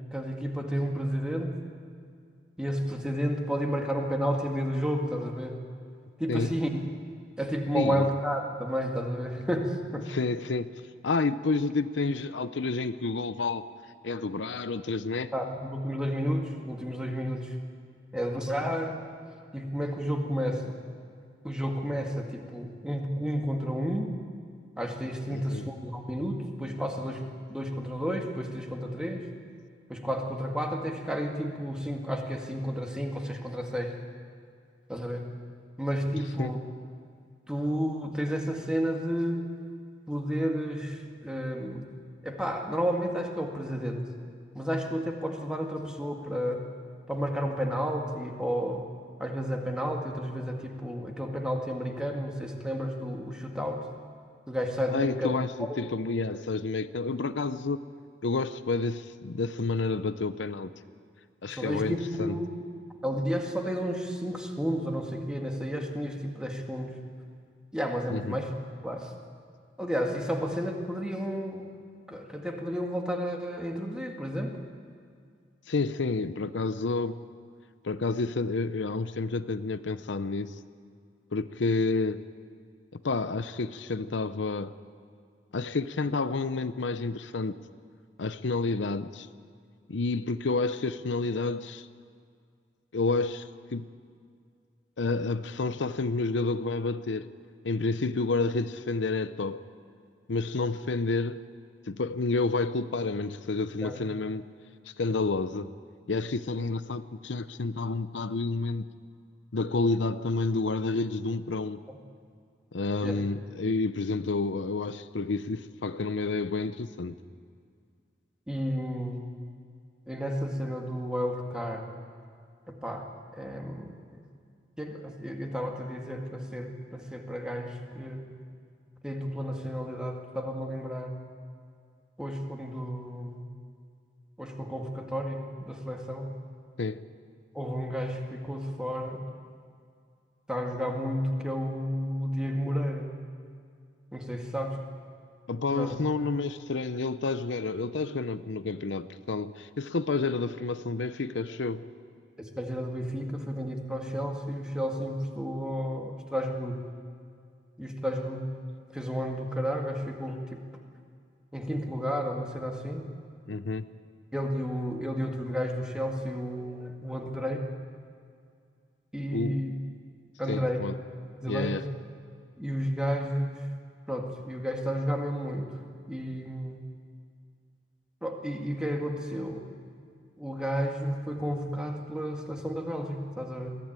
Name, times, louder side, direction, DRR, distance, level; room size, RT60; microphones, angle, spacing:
voice 1, 0.1-1.6 2.6-5.6 6.2-6.7 7.4-10.1 15.3-17.5 18.1-19.1 19.5-20.8 21.4-24.1 24.8-29.3 29.9-34.0 34.9-35.3 35.8-36.6 37.5-39.5 40.1-41.9 42.2-44.0 44.5-46.7 47.1-48.9 49.2-53.8 54.5-55.3 55.7-55.8 61.5-62.6 63.0-67.0 67.7-68.5 68.8-69.1 69.8-71.7 72.1-74.6 103.8-104.0 111.9-112.0 113.0-113.1 118.5-119.3 120.1-121.9 122.7-123.1 123.3-124.2 124.8-128.3 129.0-131.2 132.2-133.4 134.4-136.4 137.5-139.3 140.5-143.1 144.1-144.8 145.7-145.9 152.4-156.8 157.8-158.5 158.9-160.6 161.5-163.1 164.3-167.7 169.1-169.7 170.4-170.9 171.4-171.8 172.6-173.7 174.1-175.7 176.1-176.8 178.2-179.6 180.4-183.8, equal, 5° right, 1 dB, 1.9 m, -32 dB
voice 2, 7.7-8.1 10.1-10.7 11.0-13.6 14.0-15.3 25.3-25.7 36.4-36.5 54.9-57.8 58.2-60.7 61.4-62.4 68.1-68.4 75.7-77.1 77.8-80.5 81.3-82.2 82.9-84.7 85.5-87.6 88.2-89.3 89.9-91.9 92.9-93.9 95.0-97.3 97.6-99.6 100.3-101.4 101.9-104.5 105.0-105.8 106.1-108.9 109.5-111.8 112.7-117.1 136.8-137.0 145.5-151.9 163.5-163.9 169.3-169.6 170.5-171.0 171.5-171.8, left 3 dB, 85° left, 12 dB, 0.7 m, -29 dB
22.0 x 15.5 x 9.0 m, 2.2 s
head